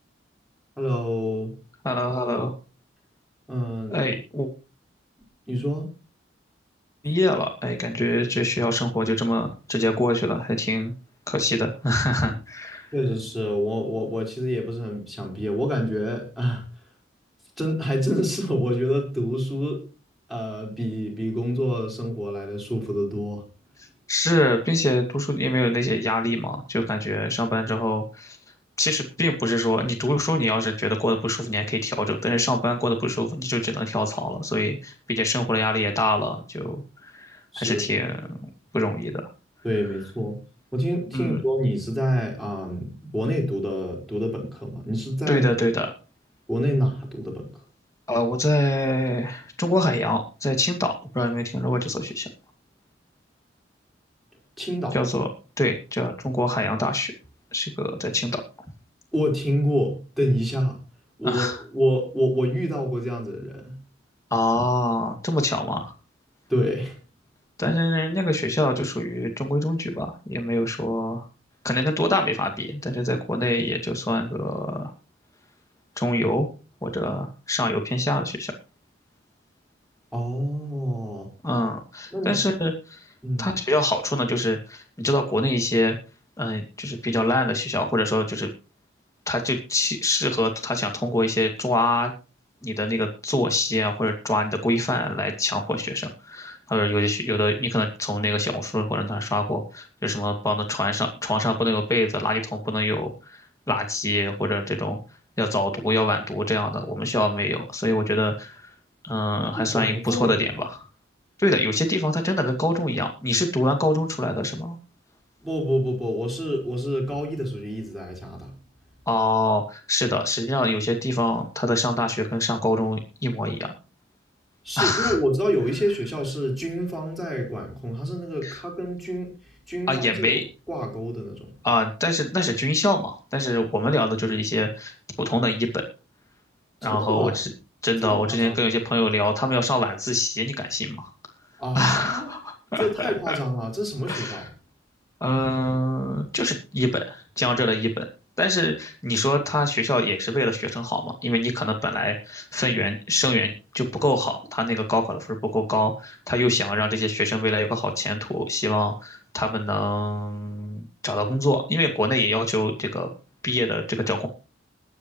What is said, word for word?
Hello，h e l l o h e l l o 嗯，哎，我你说，毕业了，哎，感觉这学校生活就这么直接过去了，还挺可惜的。确实是我我我其实也不是很想毕业，我感觉啊，真还真是，我觉得读书呃比比工作生活来的舒服得多。是，并且读书也没有那些压力嘛，就感觉上班之后，其实并不是说你读书，你要是觉得过得不舒服，你还可以调整，但是上班过得不舒服，你就只能跳槽了，所以并且生活的压力也大了，就还是是，挺不容易的。对，没错。我听听你嗯，说你是在啊、国内读的读的本科吗？你是在对的，对的。国内哪读的本科？呃，我在中国海洋，在青岛，不知道有没有听说过这所学校，青岛，叫做，对，叫中国海洋大学，是个在青岛。我听过。等一下，我我我我遇到过这样子的人。啊，这么巧吗？对。但是那个学校就属于中规中矩吧，也没有说，可能跟多大没法比，但是在国内也就算个中游或者上游偏下的学校。哦，嗯，但那是它嗯。比较好处呢，就是你知道国内一些嗯，就是比较烂的学校，或者说就是它就其适合他想通过一些抓你的那个作息啊，或者抓你的规范来强迫学生。或者有的学有的你可能从那个小红书或者哪刷过，就什么帮的床上床上不能有被子，垃圾桶不能有垃圾，或者这种要早读要晚读这样的，我们学校没有，所以我觉得嗯还算一个不错的点吧。对的，有些地方它真的跟高中一样。你是读完高中出来的是吗？不不不不，我是我是高一的时候就一直在加拿大。哦，是的，实际上有些地方它的上大学跟上高中一模一样。是因为我知道有一些学校是军方在管控，它是那个它跟军军啊，也方是有没挂钩的那种。啊，但是那是军校嘛。但是我们聊的就是一些普通的一本。然后我哇，之真的，我之这么夸张前跟有些朋友聊，他们要上晚自习，你敢信吗？啊？这太夸张了，这是什么学校？嗯，就是一本江浙的一本。但是你说他学校也是为了学生好嘛？因为你可能本来分源生源就不够好，他那个高考的分儿不够高，他又想让这些学生未来有个好前途，希望他们能找到工作。因为国内也要求这个毕业的这个找工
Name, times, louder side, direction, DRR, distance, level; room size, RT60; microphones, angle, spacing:
voice 1, 0.8-1.5 3.5-4.0 5.5-5.9 12.9-16.6 17.6-19.8 20.3-23.4 37.5-38.0 39.6-40.4 40.7-45.5 46.5-47.6 54.6-55.0 59.1-60.8 61.2-61.5 61.7-63.8 66.5-67.0 80.1-81.3 82.1-82.4 83.2-83.5 109.6-110.6 115.4-118.5 124.6-129.3 129.7-131.6 136.8-137.4 138.0-138.6 141.6-142.3 142.8-144.5, equal, ahead, -1 dB, 4.8 m, -27 dB
voice 2, 1.8-2.5 3.9-4.5 7.0-10.9 11.3-12.9 24.1-28.4 28.8-38.1 38.4-39.2 41.1-41.4 45.3-45.9 48.1-52.3 54.9-55.3 55.6-57.1 57.5-58.4 61.2-61.5 64.3-65.9 67.6-71.3 71.6-74.9 76.0-76.5 76.8-78.5 81.4-83.0 83.4-85.9 86.4-88.5 89.3-92.1 92.6-103.4 103.7-105.0 105.4-108.6 109.0-110.7 111.4-114.8 119.1-123.7 124.8-125.2 128.4-128.6 129.9-130.4 131.6-135.8 136.8-137.5 137.8-141.1 141.7-143.4 144.1-144.4 145.2-148.0 148.4-163.1 163.4-164.3, left 1 dB, 15° left, 4 dB, 2.4 m, -24 dB
21.0 x 9.4 x 3.2 m, 0.32 s
head